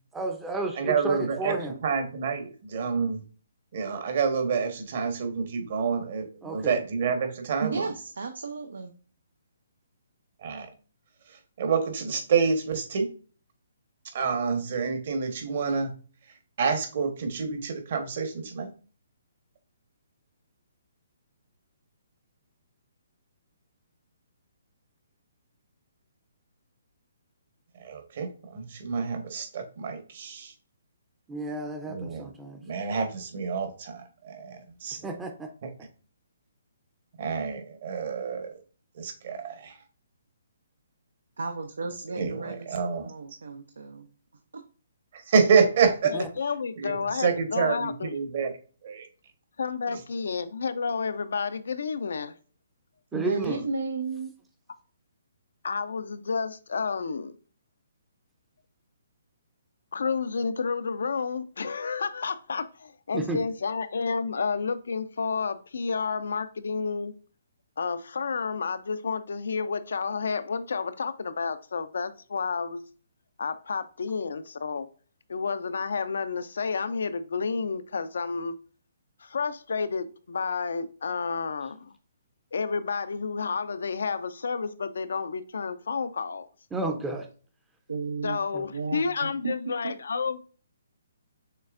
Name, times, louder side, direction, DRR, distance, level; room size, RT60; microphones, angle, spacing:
voice 1, 0.1-1.8 6.4-6.8 31.3-32.6 35.0-35.5 46.1-46.3 53.1-53.7 63.1-63.4 86.7-87.3 88.5-88.7, right 2 dB, 10° right, 4 dB, 0.6 m, -32 dB
voice 2, 0.8-1.5 1.8-3.2 3.7-7.9 10.4-10.7 11.6-13.1 14.1-15.9 16.6-18.7 27.8-30.5 31.9-32.3 32.6-35.1 35.6-35.7 37.2-38.6 38.9-39.8 42.1-43.1 45.1-46.1 46.8-48.5 48.8-49.1 49.9-50.0, right 5 dB, 50° right, 5 dB, 1.2 m, -28 dB
voice 3, 7.6-8.9 41.4-44.1 53.1-54.3 87.9-88.4 88.7-89.5 89.8-89.9, right 4 dB, 85° right, 6 dB, 0.6 m, -33 dB
voice 4, 46.1-48.1 49.6-52.3 55.6-57.3 59.9-67.1 67.8-72.8 73.4-74.9 75.3-78.6 79.2-81.9 82.5-86.5 88.2-90.4, left 5 dB, 75° left, 13 dB, 0.5 m, -30 dB
6.6 x 3.2 x 2.5 m, 0.38 s
hypercardioid pair, 150°, 0 cm